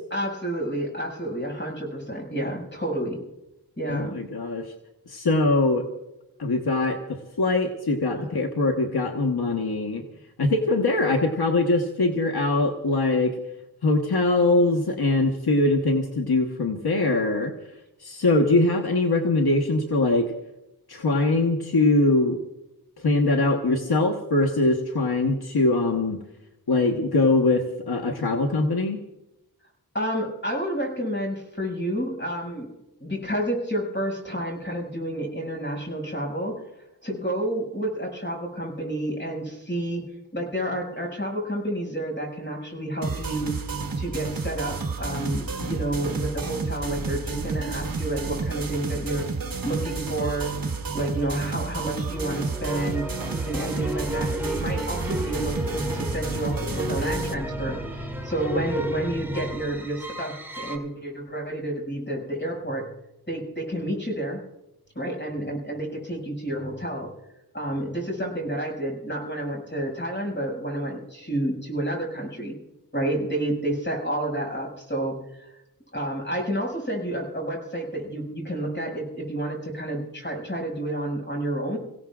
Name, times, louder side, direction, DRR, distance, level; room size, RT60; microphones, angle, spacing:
voice 1, 0.1-3.2 3.8-4.1 29.9-32.7 33.0-36.6 37.0-40.1 40.3-43.6 44.0-49.3 49.6-50.5 50.9-53.1 53.5-62.9 63.3-64.4 64.9-67.1 67.5-72.5 72.9-75.6 75.9-81.8, right 1 dB, 30° left, -1 dB, 6.2 m, -30 dB
voice 2, 3.9-4.7 5.1-5.8 6.4-7.0 7.4-10.0 10.4-13.4 13.8-17.5 18.0-20.3 20.9-22.4 23.0-26.2 26.7-29.0, left 2 dB, 70° left, 3 dB, 1.4 m, -22 dB
sound 1, 43.0-57.3, right 4 dB, 60° right, 1.3 m, -31 dB
sound 2, 50.9-60.8, equal, 5° right, 2.1 m, -34 dB
30.0 x 16.5 x 2.5 m, 0.91 s
wide cardioid pair, 65°, 39 cm